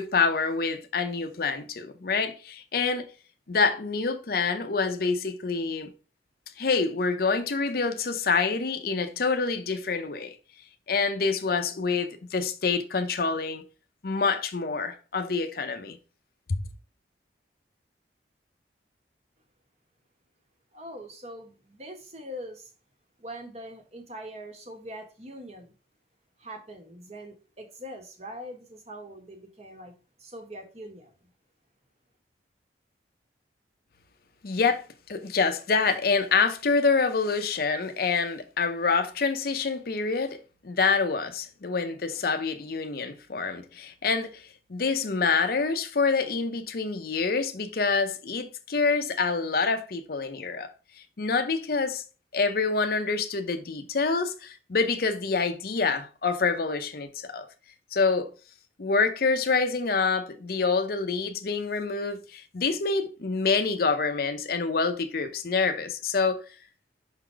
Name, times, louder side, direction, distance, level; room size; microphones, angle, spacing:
voice 1, 0.0-3.1 3.5-5.9 6.6-10.4 10.9-13.6 14.0-16.0 16.5-16.6 34.4-40.4 40.6-44.3 44.7-50.7 51.2-52.0 52.3-57.5 57.9-58.3 58.8-66.4, left 4 dB, 55° left, 0.6 m, -26 dB
voice 2, 20.7-22.7 23.2-25.7 26.4-29.9 30.2-31.1, equal, 35° right, 1.3 m, -42 dB
5.5 x 3.9 x 4.5 m
head